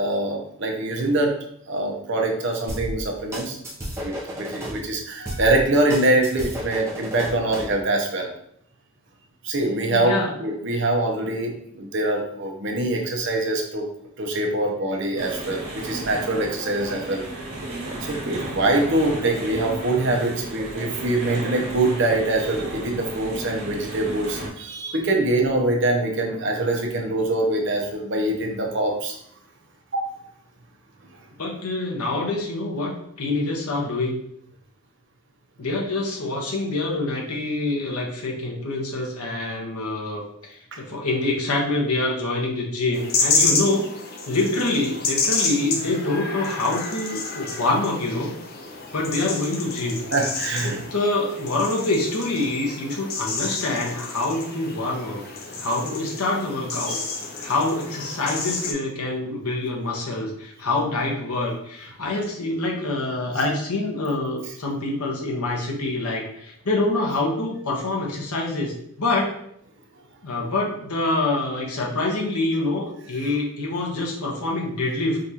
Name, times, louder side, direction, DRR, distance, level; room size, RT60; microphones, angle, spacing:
voice 1, 0.0-1.3 1.7-3.6 4.0-8.3 9.4-13.8 14.2-17.2 18.1-29.2 40.7-40.8 50.1-50.8 55.5-55.7 56.9-57.0, right 2 dB, 50° right, 1 dB, 0.7 m, -24 dB
sound 1, 2.7-4.8 5.3-7.8, equal, 10° right, 0.7 m, -32 dB
voice 2, 9.9-10.3 31.4-34.2 35.6-43.9 44.3-48.3 48.9-50.0 50.6-55.2 55.6-57.0 57.4-69.3 70.2-75.2, left 2 dB, 85° left, -1 dB, 0.9 m, -26 dB
sound 2, 15.2-24.5, right 1 dB, 65° right, 1.4 m, -34 dB
sound 3, 42.9-58.7, left 4 dB, 45° left, 0.5 m, -29 dB
5.1 x 2.5 x 2.9 m, 0.72 s
head